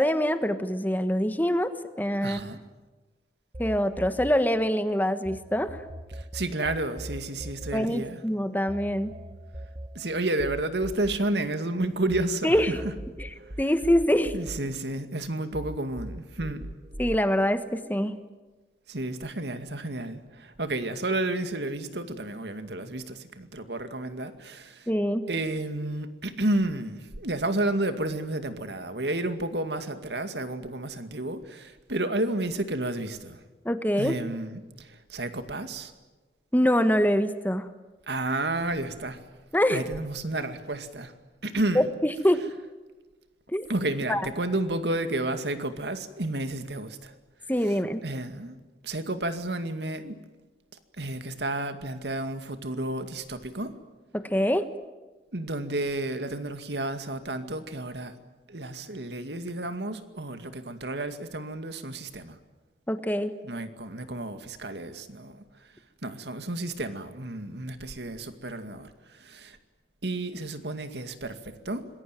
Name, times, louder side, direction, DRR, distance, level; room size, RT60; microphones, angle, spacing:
voice 1, 0.0-1.7 2.0-2.4 3.6-5.8 7.7-9.1 12.4-12.8 13.2-13.3 13.6-14.3 17.0-18.2 24.9-25.3 33.6-34.2 36.5-37.7 39.5-39.8 41.7-42.4 43.5-43.7 44.1-44.2 47.5-48.0 54.1-54.7 62.9-63.3, equal, 10° left, 10 dB, 1.4 m, -24 dB
voice 2, 2.2-2.6 6.1-8.2 9.9-12.8 13.4-13.5 14.3-16.7 18.9-24.9 25.3-33.4 34.0-35.9 38.1-39.2 39.7-41.1 41.4-41.9 43.7-47.1 47.6-48.6 48.8-50.2 51.0-53.8 55.3-58.1 58.5-62.4 63.4-65.4 66.0-69.6 70.0-71.9, right 2 dB, 75° right, 9 dB, 2.3 m, -31 dB
sound 1, 3.5-5.4 5.7-12.2 12.5-15.2 15.5-17.2, right 1 dB, 30° right, 1.3 m, -40 dB
26.0 x 21.5 x 9.2 m, 1.2 s
head